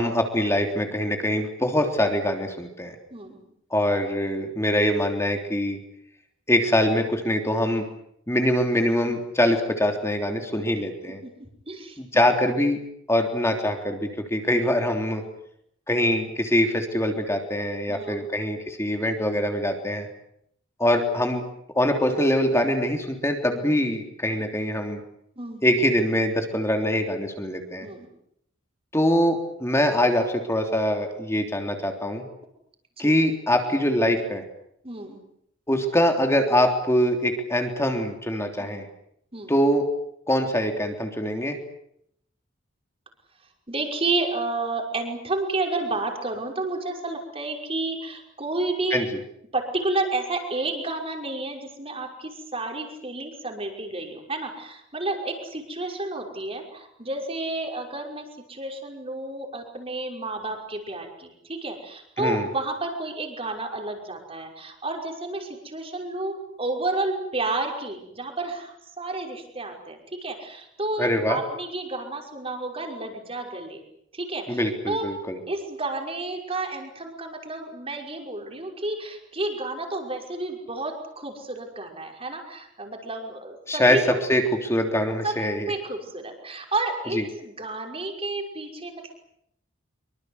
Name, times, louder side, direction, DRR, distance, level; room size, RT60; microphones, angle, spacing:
voice 1, 0.0-2.9 3.7-5.8 6.5-7.9 8.3-11.2 12.0-12.8 13.1-15.2 15.9-20.1 20.8-21.4 21.7-25.0 25.6-27.9 28.9-32.2 33.0-34.4 35.7-38.9 39.5-39.9 40.3-41.6 48.9-49.1 62.2-62.5 71.0-71.4 74.5-75.4 83.7-84.0 84.3-85.7 87.1-87.2, left 1 dB, 15° left, 4 dB, 3.4 m, -23 dB
voice 2, 3.1-3.4 11.1-11.3 11.7-12.0 17.9-18.3 23.5-23.8 25.4-25.6 27.8-28.1 33.0-33.1 34.8-35.2 38.6-38.7 39.3-39.5 43.7-49.0 49.5-73.8 74.1-75.1 75.5-84.2 85.2-85.4 85.7-89.1, right 2 dB, 30° right, 3 dB, 5.6 m, -31 dB
25.5 x 24.5 x 8.2 m, 0.73 s
head